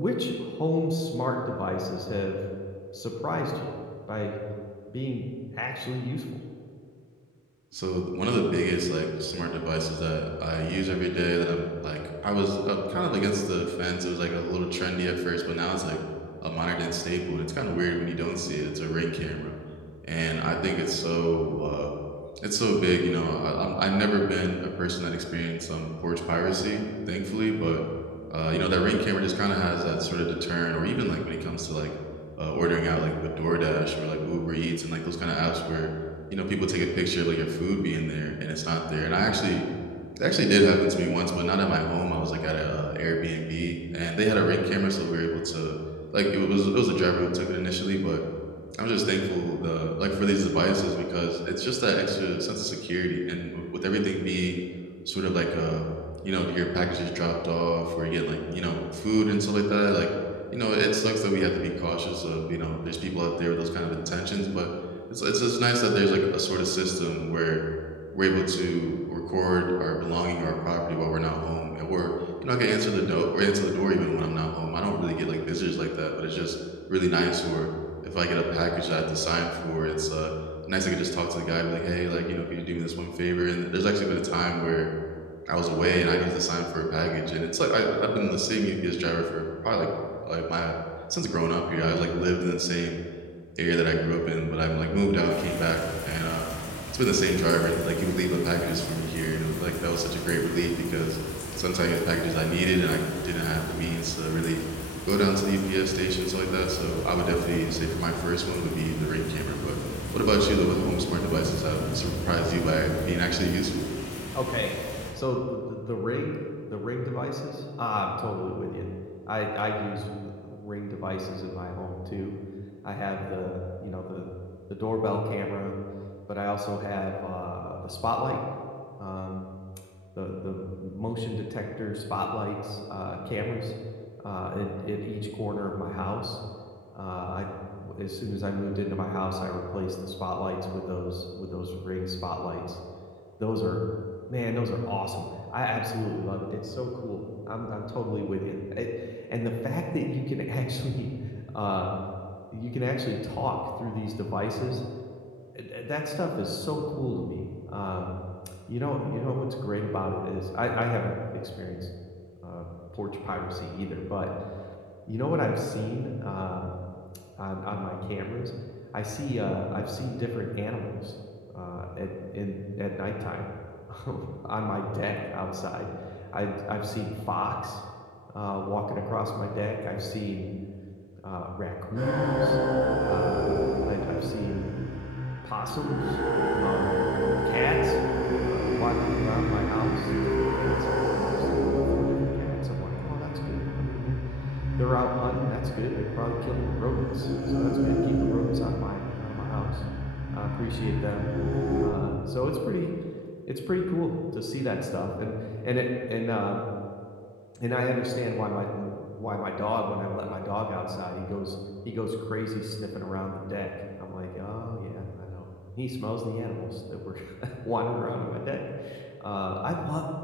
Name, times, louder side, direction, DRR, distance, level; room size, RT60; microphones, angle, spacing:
voice 1, 0.0-2.4 2.9-3.7 4.1-4.3 4.9-5.2 5.5-6.3 114.3-114.7 115.1-116.4 116.7-118.9 119.3-122.3 122.8-124.3 124.7-125.8 126.3-128.4 129.0-129.4 130.2-133.7 134.2-136.4 136.9-137.5 137.8-142.8 143.4-143.8 144.3-151.9 152.5-154.8 155.5-157.5 157.7-158.1 158.7-161.9 162.4-162.7 162.9-164.7 165.1-166.7 167.4-168.5 168.9-171.2 171.5-173.5 173.9-177.8 178.3-180.5 181.2-182.6 183.0-184.7 185.4-186.2 186.5-187.0 187.4-188.0 188.4-199.8 200.3-201.3 201.8-202.9 203.4-206.6 207.5-211.6 211.9-213.7 214.0-215.5 215.7-220.1, left 1 dB, 20° left, 2 dB, 0.7 m, -31 dB
voice 2, 7.7-16.0 16.4-19.5 20.1-21.9 22.4-26.8 27.1-27.8 28.3-31.9 32.4-35.9 36.3-39.6 40.2-45.7 46.1-48.2 48.8-54.6 55.1-55.9 56.2-60.1 60.5-64.7 65.1-67.6 68.1-72.1 72.4-76.6 76.9-77.7 78.0-80.3 80.7-84.9 85.5-89.9 90.2-90.8 91.1-93.0 93.6-96.5 96.9-101.2 101.6-104.6 105.1-109.8 110.1-113.9, right 2 dB, 45° right, 5 dB, 0.7 m, -26 dB
sound 1, 95.3-115.1, left 1 dB, 80° left, 1.7 m, -36 dB
sound 2, 182.0-201.9, equal, 70° right, 1.8 m, -28 dB
7.2 x 7.0 x 4.4 m, 2.4 s
head